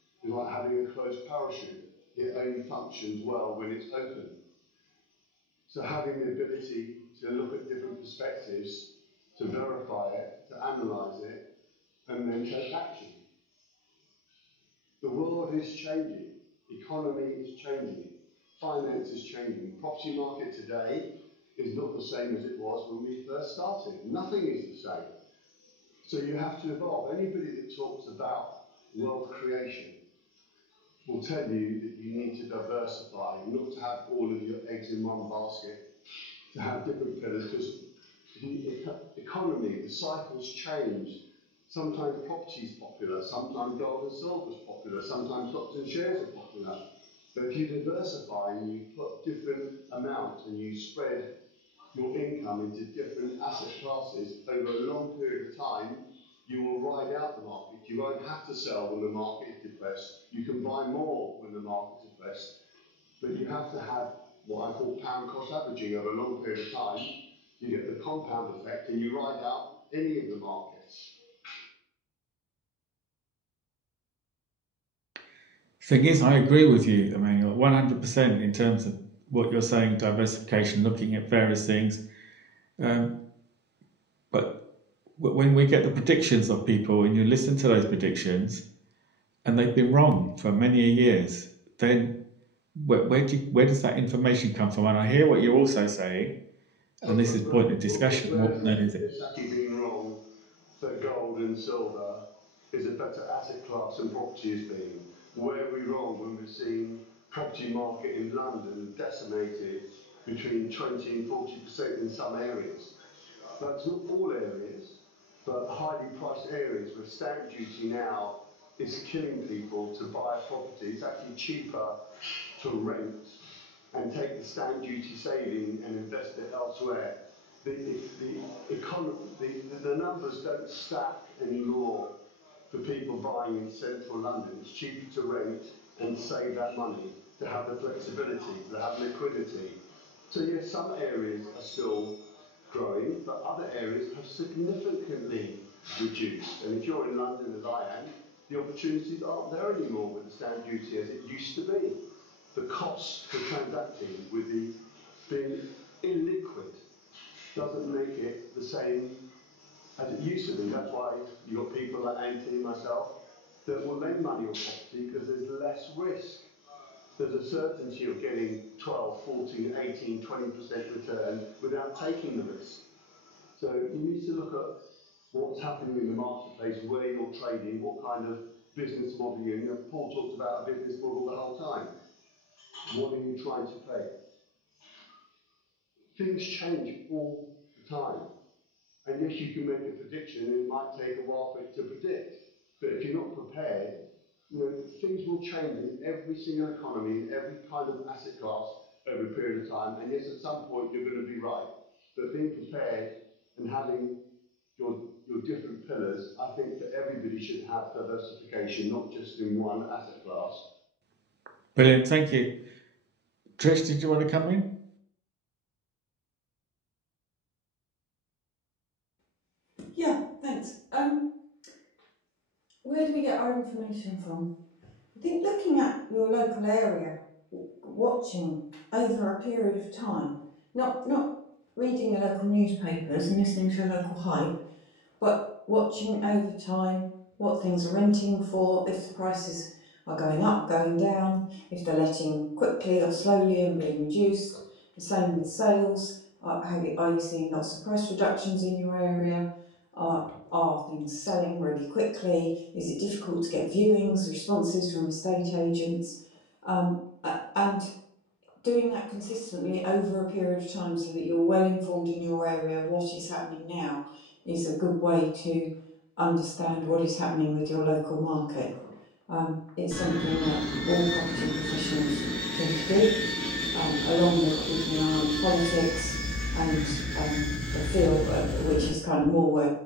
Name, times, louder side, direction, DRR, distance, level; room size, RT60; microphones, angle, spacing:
voice 1, 0.2-4.3 5.7-8.9 9.3-11.5 12.1-13.2 15.0-16.3 16.7-18.1 18.6-21.2 21.6-25.2 25.6-30.0 31.0-41.2 41.7-51.3 51.7-71.7 97.0-97.6 97.9-178.4 178.7-182.1 182.5-184.2 184.8-185.2 186.1-187.4 187.8-188.3 189.0-192.4 192.8-194.0 194.5-201.7 202.2-203.1 203.6-204.1 204.8-210.7, left 3 dB, 65° left, -2 dB, 1.0 m, -35 dB
voice 2, 75.8-78.9 79.3-82.2 82.8-83.1 84.3-84.5 85.2-88.6 89.4-91.4 91.8-92.1 92.8-96.3 97.0-98.9 211.8-212.5 213.6-214.6, right 4 dB, 35° right, 6 dB, 0.6 m, -23 dB
voice 3, 220.0-220.6 220.9-221.2 222.8-224.4 225.2-227.1 227.5-228.5 228.9-230.3 230.7-231.2 231.8-234.5 235.2-235.4 235.7-237.0 237.4-239.6 240.1-244.5 245.0-246.1 246.4-249.4 250.0-256.1 256.6-257.0 257.2-257.9 258.6-265.7 266.2-269.0 269.3-270.6 270.9-272.2 272.5-273.1 273.7-279.7, left 1 dB, 40° left, -4 dB, 1.4 m, -27 dB
sound 1, 269.9-278.9, left 1 dB, 5° left, 1.2 m, -31 dB
6.1 x 2.5 x 2.4 m, 0.65 s
cardioid pair, 90°, 30 cm